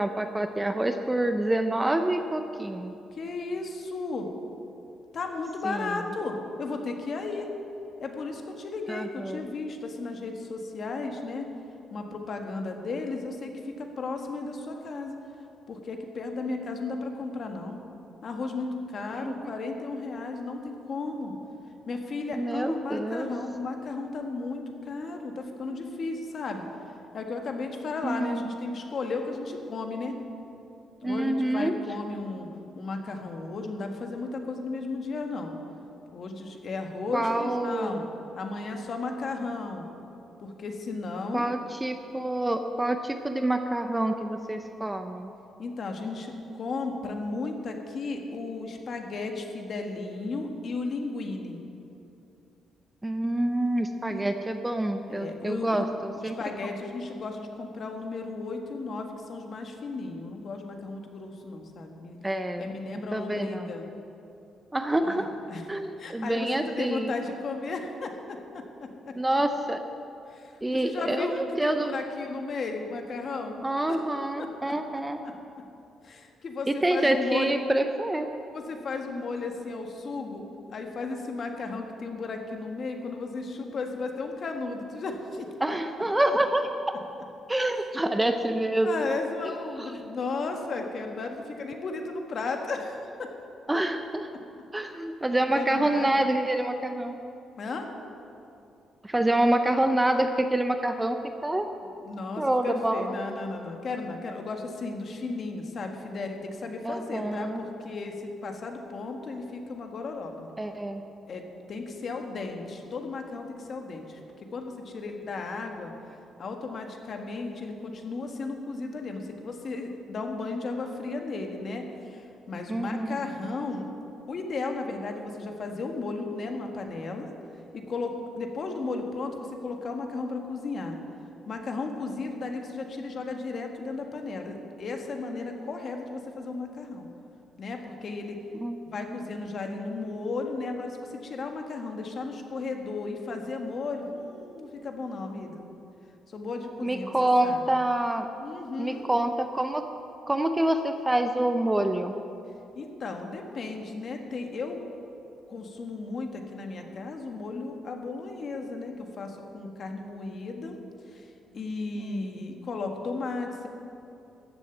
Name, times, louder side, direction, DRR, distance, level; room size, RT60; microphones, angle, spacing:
voice 1, 0.0-3.0 5.6-6.0 8.9-9.5 19.2-19.5 22.3-23.3 28.0-28.5 31.0-31.7 37.1-38.1 41.3-45.3 53.0-56.4 56.6-56.8 62.2-62.7 63.1-63.7 64.7-65.3 65.7-67.1 69.2-69.8 70.6-71.9 73.6-75.2 76.7-78.3 85.6-86.7 87.5-89.2 89.8-89.9 93.7-94.3 94.7-97.2 99.0-101.2 101.4-101.7 102.4-103.1 106.8-107.6 110.6-111.0 122.7-123.2 138.6-139.1 146.8-148.3 148.8-149.9 150.3-152.1 162.0-162.3, right 1 dB, 10° right, 7 dB, 0.5 m, -27 dB
voice 2, 3.1-4.3 5.1-7.5 8.0-11.5 11.9-15.1 15.7-17.8 18.2-21.3 21.9-26.6 27.1-30.2 31.0-32.5 32.7-35.5 36.1-38.0 38.4-39.9 40.4-41.5 45.6-51.6 54.1-54.3 55.1-55.8 56.2-62.2 62.6-63.9 65.0-65.2 65.5-65.6 66.0-69.2 70.3-73.6 73.9-74.0 74.4-74.7 75.2-75.3 76.0-77.5 78.5-85.5 88.8-93.3 95.5-96.1 97.6-97.9 102.0-110.5 111.3-111.4 111.7-115.9 116.4-123.9 124.3-127.3 127.7-131.0 131.5-137.1 137.6-138.4 138.9-145.7 146.3-147.1 147.4-147.6 148.4-149.1 152.7-154.8 155.5-160.8 161.0-161.3 161.5-163.7, left 3 dB, 45° left, 4 dB, 1.5 m, -34 dB
14.0 x 7.4 x 9.1 m, 2.7 s
cardioid pair, 150°, 0 cm